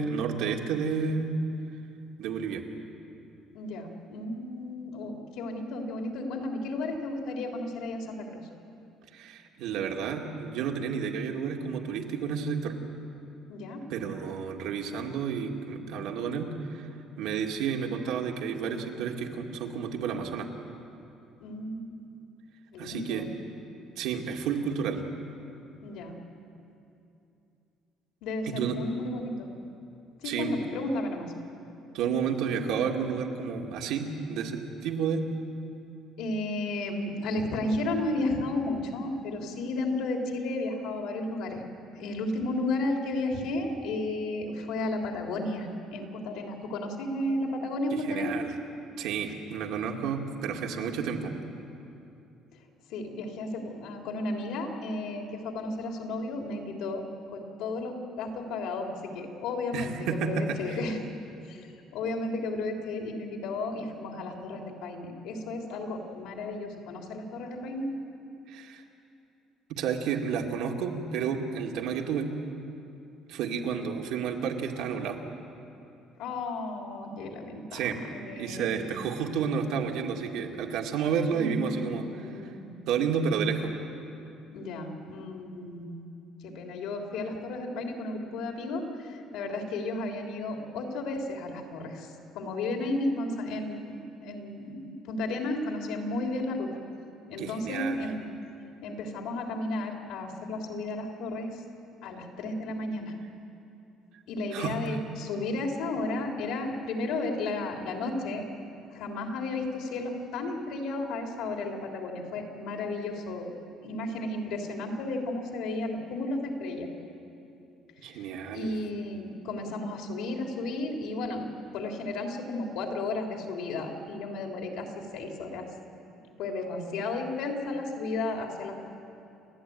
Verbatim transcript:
norte-este de, de Bolivia. Ya. Mm, oh, qué bonito, qué bonito. Y cuéntame, ¿qué lugares te gustaría conocer ahí en Santa Cruz? La verdad, yo no tenía ni idea que había lugares como turísticos en ese sector, Ya. pero revisando y hablando con él, me decía y me contaba de que hay varios sectores que es como- son como tipo el Amazonas. Mm, Así lindo. que sí, es full cultural. Ya. Debe ¿Y ser tú, muy, muy bonito. Sí, cuéntame, sí, pregúntame nomás. tú en algún momento has viajado a algún lugar como así, de ese tipo de... Eh, al extranjero no he viajado mucho, pero sí dentro de Chile he viajado a varios lugares. El último lugar al que viajé eh, fue a la Patagonia, en Punta Arenas. ¿Tú conoces eh, la Patagonia en Qué Punta Arenas? genial. Sí, lo conozco, pero fue hace mucho tiempo. Sí, viajé hace po- ah, con una amiga eh, que fue a conocer a su novio, me invitó con todos los gastos pagados, así que obviamente que aproveché, obviamente que aproveché y me invitó y fuimos a las Torres del Paine. Eso es algo maravilloso. ¿Conoces las Torres del Paine? Sabes que las conozco, pero el tema que tuve fue que cuando fuimos al parque estaba nublado. Oh, qué Sí, y se lamentable. despejó justo cuando nos estábamos yendo, así que alcanzamos a verla y vimos así como Mm, todo lindo, pero de lejos. ya, mm, qué pena. Yo fui a las Torres del Paine con un grupo de amigos. La verdad es que ellos habían ido ocho veces a las torres. Como viven ahí mismo en, Sa- en, en Punta Arenas, conocían muy bien la ruta. Qué Entonces genial. em- empezamos a caminar, a hacer la subida a las torres a las tres de la mañana. Y la idea de subir a esa hora era, primero, ver la, la noche. Jamás había visto cielos tan estrellados a esa hora en la Patagonia. Fue maravilloso. Imágenes impresionantes de cómo se veían los cúmulos de estrellas. Genial. Y comenzamos a subir, a subir. Y bueno, por lo general son como cuatro horas de subida. Y yo me demoré casi seis horas. Fue demasiado intensa la subida hacia las torres.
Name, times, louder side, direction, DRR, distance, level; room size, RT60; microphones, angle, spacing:
voice 1, 0.0-1.3 2.2-2.6 9.1-12.8 13.9-16.9 17.2-20.5 22.8-23.3 24.0-25.0 28.5-28.8 30.2-30.5 31.9-35.2 48.0-48.5 49.0-51.3 59.7-60.8 68.5-68.8 69.7-72.3 73.3-75.2 77.7-78.0 78.3-82.2 82.9-83.7 97.4-98.0 104.5-105.0 118.0-118.7, right 6 dB, 75° right, 2 dB, 2.3 m, -31 dB
voice 2, 3.5-8.4 13.5-13.8 21.4-22.3 22.7-23.3 25.8-26.2 28.2-29.5 30.2-31.3 36.2-41.6 42.0-48.3 52.9-57.0 57.3-61.0 61.4-67.9 76.2-78.9 81.3-82.7 84.5-86.1 86.4-92.1 92.3-96.7 97.3-98.2 98.8-101.6 102.0-103.1 104.3-108.5 108.9-113.5 113.8-116.9 118.0-121.4 121.7-124.9 125.1-125.7 126.4-128.8, left 2 dB, 75° left, 2 dB, 3.4 m, -33 dB
29.0 x 13.0 x 9.4 m, 2.7 s
cardioid pair, 155°, 0 cm